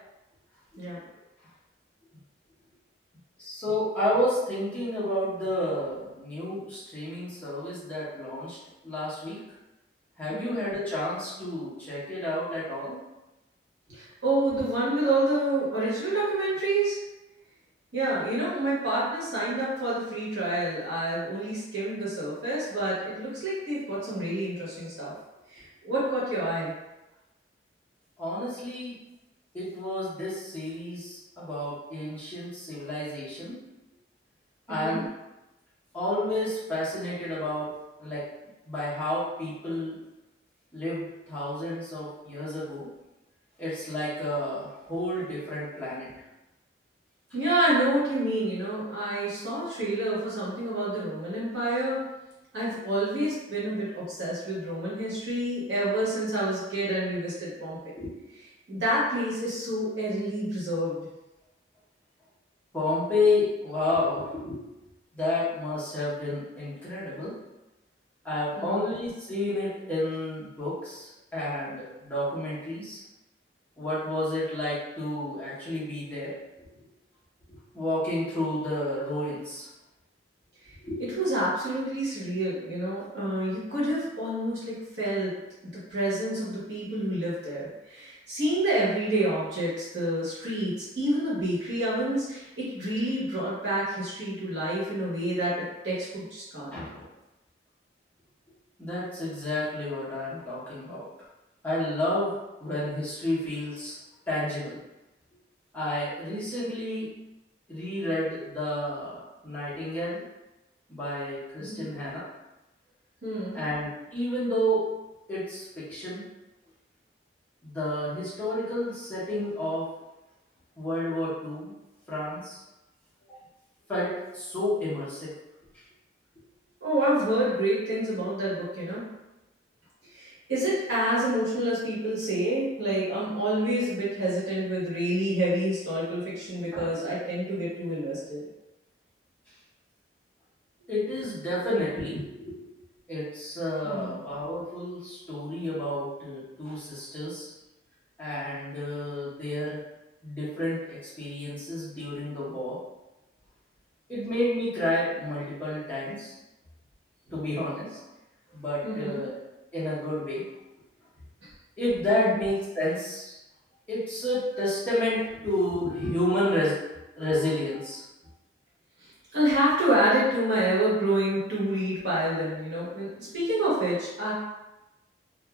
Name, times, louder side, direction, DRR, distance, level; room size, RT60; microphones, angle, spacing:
voice 1, 3.4-8.6 8.8-9.4 10.2-12.9 28.2-28.9 29.5-33.5 34.7-35.1 35.9-37.7 38.0-38.3 38.7-40.0 40.7-42.9 43.6-46.1 58.0-58.1 62.7-64.6 65.1-67.3 68.2-73.0 73.8-76.3 76.6-76.7 77.5-79.7 80.8-81.0 96.7-97.0 98.8-101.1 101.6-104.0 104.3-104.8 105.7-107.1 107.7-110.2 110.9-112.2 113.5-114.8 115.3-116.2 117.6-119.9 120.8-121.7 122.1-122.6 123.9-125.3 125.7-125.8 136.7-136.9 140.9-142.7 143.1-147.5 148.2-149.8 150.2-152.8 154.1-156.3 157.3-158.0 158.5-159.3 159.7-160.4 161.8-163.4 163.9-166.8 167.2-168.0, left 1 dB, 10° left, -11 dB, 1.0 m, -30 dB
voice 2, 13.9-17.0 17.9-25.1 25.5-26.7 34.7-35.0 47.3-52.0 52.5-57.8 58.7-61.1 68.6-68.9 81.1-85.4 85.6-96.8 111.6-111.9 113.2-113.6 126.8-129.0 130.1-138.4 143.8-144.2 158.8-159.2 161.4-161.5 162.1-162.3 169.3-174.3, right 1 dB, 85° right, -8 dB, 1.2 m, -28 dB
2.7 x 2.5 x 2.3 m, 0.99 s
head